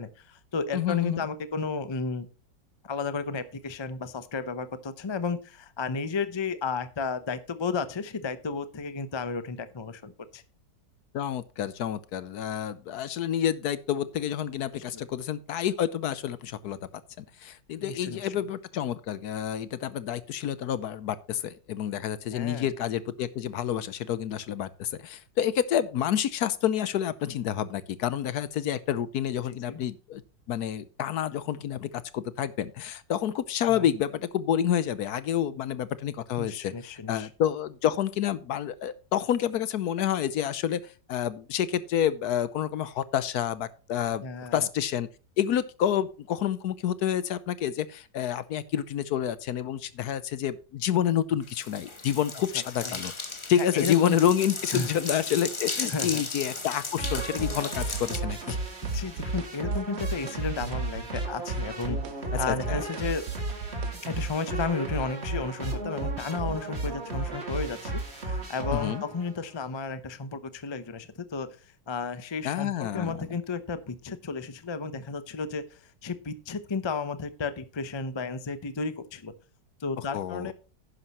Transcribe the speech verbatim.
তো এর হুম, হুম, কারণে হুম, কিন্তু হুম। আমাকে কোনো উম আলাদা করে কোনো অ্যাপ্লিকেশন বা সফটওয়্যার ব্যবহার করতে হচ্ছে না এবং আ নিজের যে আ একটা দায়িত্ববোধ আছে, সেই দায়িত্ববোধ থেকে কিন্তু আমি রুটিনটা এখন অনুসরণ করছি। চমৎকার, চমৎকার। আ আসলে নিজের দায়িত্ববোধ থেকে যখন কিনা আপনি নিশ্চয়ই, কাজটা করতেছেন, তাই হয়তোবা আসলে আপনি সফলতা পাচ্ছেন। কিন্তু এই নিশ্চয়ই, যে এই নিশ্চয়ই। ব্যাপারটা চমৎকার। আ এটাতে আপনার দায়িত্বশীলতাটাও বা বাড়তেছে এবং দেখা যাচ্ছে যে হ্যাঁ। নিজের কাজের প্রতি একটা যে ভালোবাসা, সেটাও কিন্তু আসলে বাড়তেছে। তো এক্ষেত্রে মানসিক স্বাস্থ্য নিয়ে আসলে আপনার চিন্তাভাবনা কি? কারণ দেখা যাচ্ছে যে একটা রুটিনে যখন জি, কিনা জি। আপনি আ মানে টানা যখন কিনা আপনি কাজ করতে থাকবেন, তখন খুব হ্যাঁ। স্বাভাবিক ব্যাপারটা খুব বোরিং হয়ে যাবে। আগেও মানে ব্যাপারটা নিয়ে কথা হয়েছে। নিশ্চয়ই, নিশ্চয়ই, আ নিশ্চয়ই। তো যখন কিনা বার আ তখন কি আপনার কাছে মনে হয় যে আসলে আ সেক্ষেত্রে আ কোন রকমের হতাশা বা আ হ্যাঁ। frustration এগুলো কি ক কখনো মুখোমুখি হতে হয়েছে আপনাকে? যে অ্যা আপনি একই রুটিনে চলে যাচ্ছেন এবং সে দেখা যাচ্ছে যে জীবনে নতুন কিছু নাই। জীবন খুব আচ্ছা, আচ্ছা। সাদা-কালো। ঠিক হ্যাঁ, আছে? এরকম জীবনে রঙিন কিছুর জন্য আসলে এ হ্যাঁ, এই হ্যাঁ। যে একটা আকর্ষণ সেটা কি কখনো কাজ করেছে নাকি? জি, দেখুন এরকম কিন্তু একটা ইনসিডেন্ট আমার লাইফে আছে এবং আ আচ্ছা, দেখা আচ্ছা। যাচ্ছে যে একটা সময় ছিল আমি রুটিন অনেক বেশি অনুসরণ করতাম এবং টানা অনুসরণ করে যাচ্ছি, অনুসরণ করে যাচ্ছি। হু, এবং হু। তখন কিন্তু আসলে আমার একটা সম্পর্ক ছিল একজনের সাথে। তো আ সেই আ সম্পর্কের মধ্যে কিন্তু একটা বিচ্ছেদ চলে এসেছিল এবং দেখা যাচ্ছিল যে সেই বিচ্ছেদ কিন্তু আমার মধ্যে একটা ডিপ্রেশন বা এনক্সাইটি তৈরি করছিল। তো তার ওহহো! কারণে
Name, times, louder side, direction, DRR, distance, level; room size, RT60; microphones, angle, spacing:
voice 1, 0.0-2.3 2.8-10.4 14.9-15.0 17.8-18.3 22.3-22.7 29.5-29.9 33.7-33.8 36.4-37.3 44.2-44.7 52.8-52.9 53.6-54.2 54.7-54.9 55.9-56.2 58.9-63.2 64.0-71.5 71.9-79.3 79.8-80.5, left 4 dB, 45° left, 12 dB, 0.3 m, -33 dB
voice 2, 0.7-1.2 11.1-16.8 17.2-30.2 30.5-36.7 37.1-40.8 41.1-44.3 44.5-45.1 45.4-53.1 53.5-58.6 62.5-62.8 68.7-69.0 72.4-73.2 80.1-80.5, left 10 dB, 70° left, 16 dB, 1.1 m, -28 dB
sound 1, 51.4-58.2, left 3 dB, 20° left, 0.9 m, -36 dB
sound 2, 57.0-69.4, right 2 dB, 35° right, 2.6 m, -33 dB
sound 3, 57.2-57.7 57.9-58.6 58.8-59.5 59.7-60.4 60.6-64.3, right 9 dB, 70° right, 1.3 m, -38 dB
11.5 x 10.0 x 3.0 m, 0.35 s
omnidirectional pair, 1.9 m